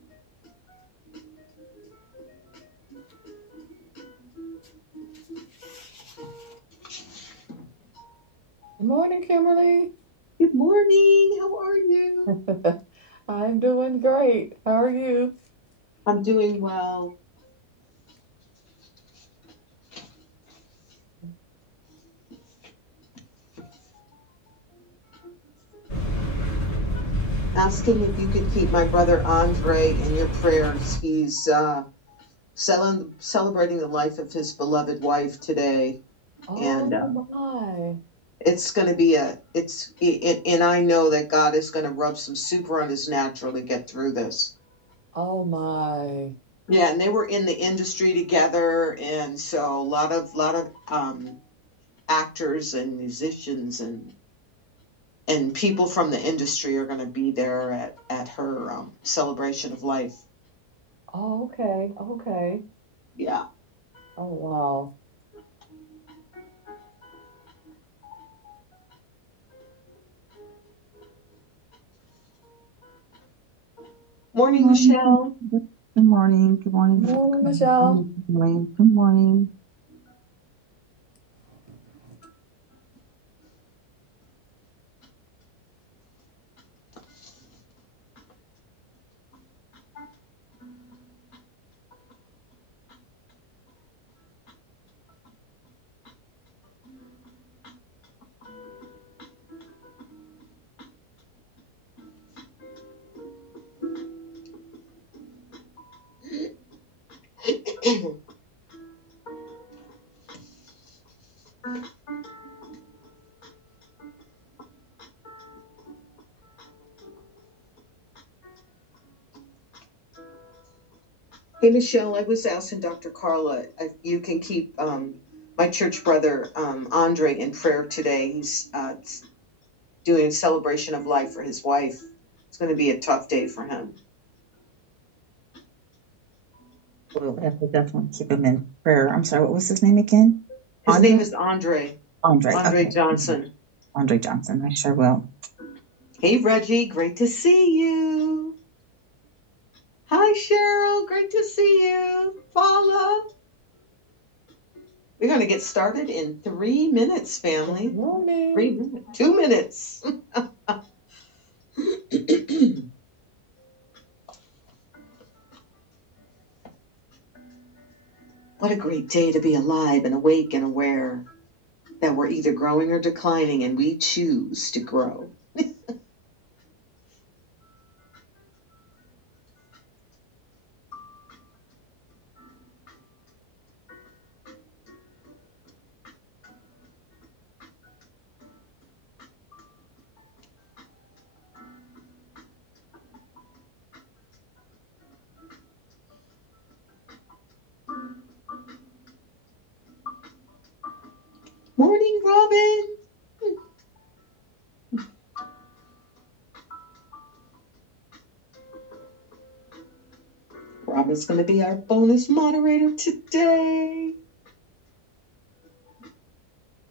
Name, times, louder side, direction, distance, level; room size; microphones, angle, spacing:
voice 1, 2.9-3.6 4.0-4.6 4.9-6.5 6.9-7.6 8.0-8.1 10.4-12.4 16.1-17.1 19.9-20.1 25.2-25.3 27.5-31.8 32.6-35.9 36.6-37.1 38.4-44.5 46.7-51.3 52.1-54.1 55.3-60.1 63.2-63.4 64.0-64.1 65.7-65.8 66.7-67.3 68.1-68.3 70.4-70.6 73.8-73.9 74.3-75.3 90.0-90.1 98.5-99.0 100.1-100.2 102.6-103.4 103.8-104.6 105.1-105.3 105.8-106.0 106.2-106.5 107.4-108.1 108.7-108.9 109.3-109.8 110.3-110.5 111.6-112.8 114.0-114.1 115.3-115.6 115.9-116.0 117.0-117.1 120.2-120.5 121.5-129.2 130.1-132.0 132.6-133.9 140.9-141.9 142.5-143.5 145.6-145.8 146.2-148.5 150.1-153.3 154.8-154.9 155.2-157.9 158.5-160.8 161.8-162.8 164.9-165.0 167.4-167.5 168.6-171.2 172.0-175.3 175.6-175.7 180.9-181.2 183.9-184.0 184.5-184.6 189.5-189.6 191.6-191.7 197.9-198.1 198.5-198.6 200.1-200.2 200.8-201.0 201.8-203.0 203.4-203.5 204.9-205.0 205.4-205.6 206.7-206.9 207.1-207.3 208.7-209.1 209.7-209.8 210.5-214.1, left 1 dB, 60° left, 2.1 m, -23 dB
voice 2, 8.8-9.9 12.3-12.8 13.3-15.3 21.2-21.3 36.5-38.0 45.1-46.3 61.1-62.6 64.2-64.9 77.0-78.0 157.7-158.7, right 3 dB, 50° right, 0.4 m, -23 dB
sound 1, 25.9-31.0, equal, 45° left, 1.9 m, -26 dB
voice 3, 74.5-75.2 75.5-75.6 76.0-79.5 137.1-140.3 140.9-141.2 142.2-143.3 143.9-145.2, right 8 dB, 65° right, 1.2 m, -19 dB
4.5 x 4.2 x 5.7 m
omnidirectional pair, 1.7 m